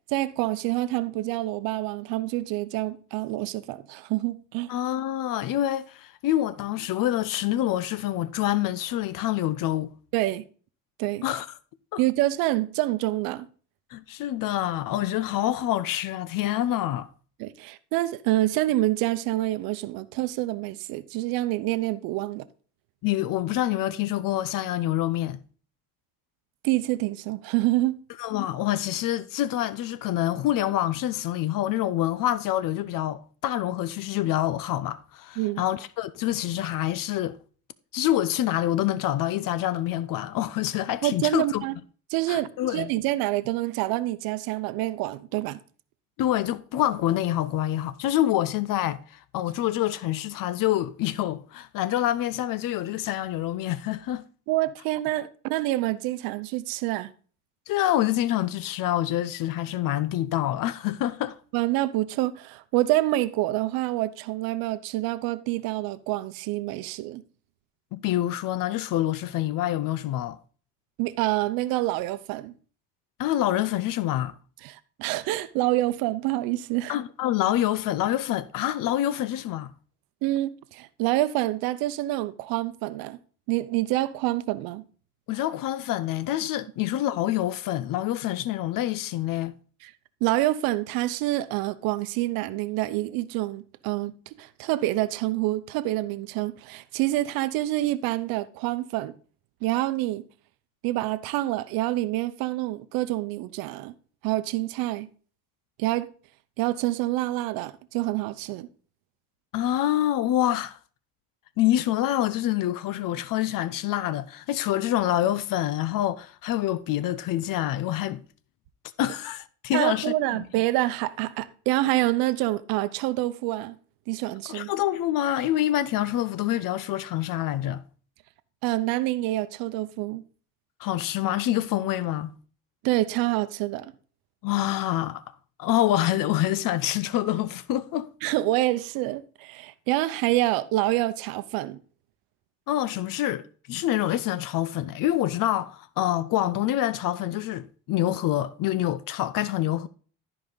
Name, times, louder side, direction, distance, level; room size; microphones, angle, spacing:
voice 1, 0.1-4.7 10.1-10.4 11.0-11.2 12.0-13.5 17.4-22.5 26.6-28.0 35.4-35.6 41.0-41.7 42.1-45.6 54.5-57.1 61.5-67.2 71.0-72.5 74.6-77.0 80.2-83.2 83.5-84.8 89.8-89.9 90.2-94.1 94.4-99.1 99.6-100.2 100.8-103.9 104.2-105.1 105.8-106.1 106.6-108.7 119.7-123.7 124.1-124.7 128.6-130.2 132.8-133.9 138.2-141.8, right 17 dB, 80° right, 0.7 m, -27 dB
voice 2, 4.7-9.9 11.2-11.5 11.9-12.0 13.9-17.1 23.0-25.4 28.2-37.4 37.9-41.6 42.3-42.9 46.2-49.0 49.3-54.2 57.7-61.4 67.9-70.4 73.2-74.3 76.9-79.7 85.3-89.5 109.5-110.8 111.6-118.2 119.0-120.1 124.5-127.8 130.8-132.3 134.4-135.2 135.6-138.1 142.7-149.9, left 13 dB, 70° left, 0.7 m, -26 dB
13.5 x 5.0 x 3.9 m
supercardioid pair, 60°, 35 cm